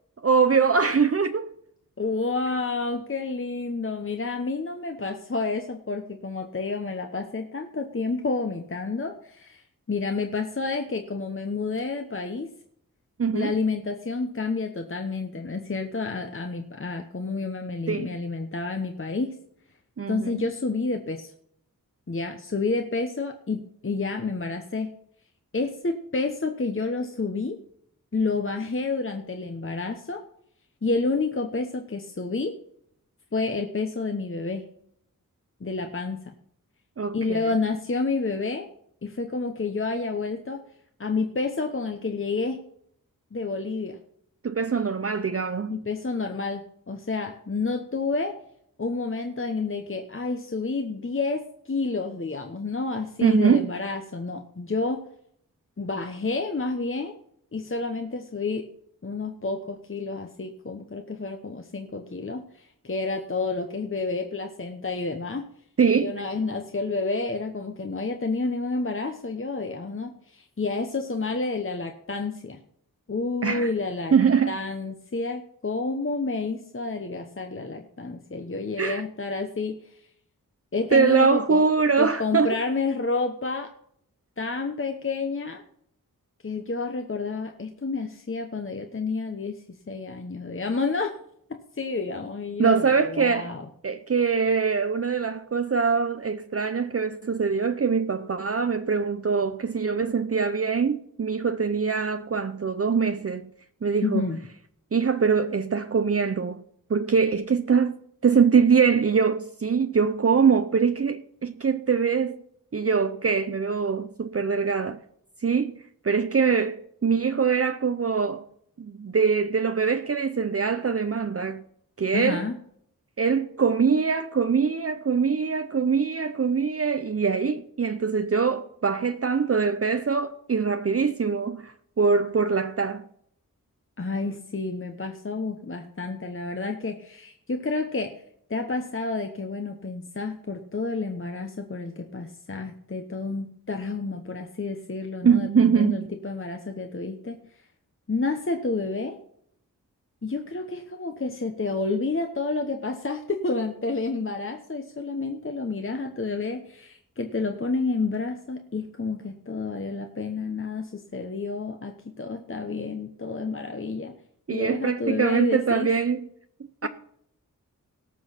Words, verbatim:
Obvio. Wow, qué lindo. Mira, a mí no me pasó eso porque como te digo, me la pasé tanto tiempo vomitando. Mira, me pasó de que como me mudé de país, la Ujú. alimentación cambia totalmente, ¿no es cierto? A, a mi, a cómo yo me, me Sí. alimentaba en mi país. Entonces Ujú. yo subí de peso. Ya, subí de peso y, y ya me embaracé. Ese peso que yo lo subí, lo bajé durante el embarazo y el único peso que subí fue el peso de mi bebé, de la panza. Y Ok. luego nació mi bebé y fue como que yo haya vuelto a mi peso con el que llegué de Bolivia, Tu peso normal, digamos. mi peso normal. O sea, no tuve un momento en de que, ay, subí diez kilos, digamos, ¿no? Así del Ujú. embarazo, no. Yo bajé más bien y solamente subí unos pocos kilos, así como creo que fueron como cinco kilos, que era todo lo que es bebé, placenta y demás. Y Sí. una vez nació el bebé, era como que no haya tenido ningún embarazo yo, digamos, ¿no? Y a eso sumarle de la lactancia. Uy, la lactancia, ¿cómo me hizo adelgazar la lactancia? Yo llegué a estar así, he Te tenido lo que, co- juro. que comprarme ropa tan pequeña que yo recordaba, esto me hacía cuando yo tenía dieciséis años, digamos, ¿no? Así, digamos, y No, yo, sabes que, wow. eh, que una de las cosas extrañas que me sucedió es que mi papá me preguntó que si yo me sentía bien. Mi hijo tenía, ¿cuánto? Dos meses. Me dijo, hija, pero estás comiendo, porque es que estás, te sentís bien. Y yo, sí, yo como, pero es que, es que te ves. Y yo, ¿qué? Me veo súper delgada. Sí, pero es que mi hijo era como de, de los bebés que dicen de alta demanda, que él, Ajá. él comía, comía, comía, comía, comía, y ahí, y entonces yo bajé tanto de peso y rapidísimo por, por lactar. Ay, sí, me pasó bastante. La verdad que yo creo que te ha pasado de que, bueno, pensás por todo el embarazo por el que pasaste, todo un trauma, por así decirlo, ¿no? Dependiendo del tipo de embarazo que tuviste. Nace tu bebé y yo creo que es como que se te olvida todo lo que pasaste durante el embarazo y solamente lo miras a tu bebé que te lo ponen en brazos y es como que todo valió la pena, nada sucedió, aquí todo está bien, todo es maravilla. Y Y lo es ves a tu bebé y prácticamente decís, también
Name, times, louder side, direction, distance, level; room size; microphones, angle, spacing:
voice 1, 0.2-1.5 13.2-13.5 17.9-18.1 20.0-20.4 37.0-37.5 44.4-45.7 53.2-53.7 65.8-66.1 73.4-73.7 74.1-74.6 78.8-79.0 80.9-82.5 92.6-93.5 93.8-103.5 103.8-104.2 104.9-106.6 106.9-108.0 108.2-112.4 112.7-115.0 115.4-116.8 117.0-118.4 118.8-121.6 122.0-122.4 123.2-133.0 145.2-146.1 164.5-166.3 166.8-166.9, right 5 dB, 40° right, 0.6 m, -23 dB
voice 2, 2.0-12.5 13.3-19.3 20.1-21.3 22.1-24.9 25.5-27.6 28.1-30.2 30.8-32.6 33.3-34.6 35.6-36.3 37.1-38.7 39.0-40.6 41.0-42.6 43.3-44.0 45.7-48.3 48.8-55.0 55.8-57.2 57.5-58.7 59.0-65.5 66.0-72.6 73.1-74.1 74.5-79.8 80.7-81.6 82.0-83.7 84.4-85.6 86.4-91.1 91.7-93.7 104.0-104.4 122.1-122.6 134.0-138.1 138.5-147.4 148.1-149.1 150.2-164.1 164.5-165.9 166.8-166.9, left 3 dB, 35° left, 1.1 m, -29 dB
18.0 x 6.3 x 5.8 m
wide cardioid pair, 85°, 35 cm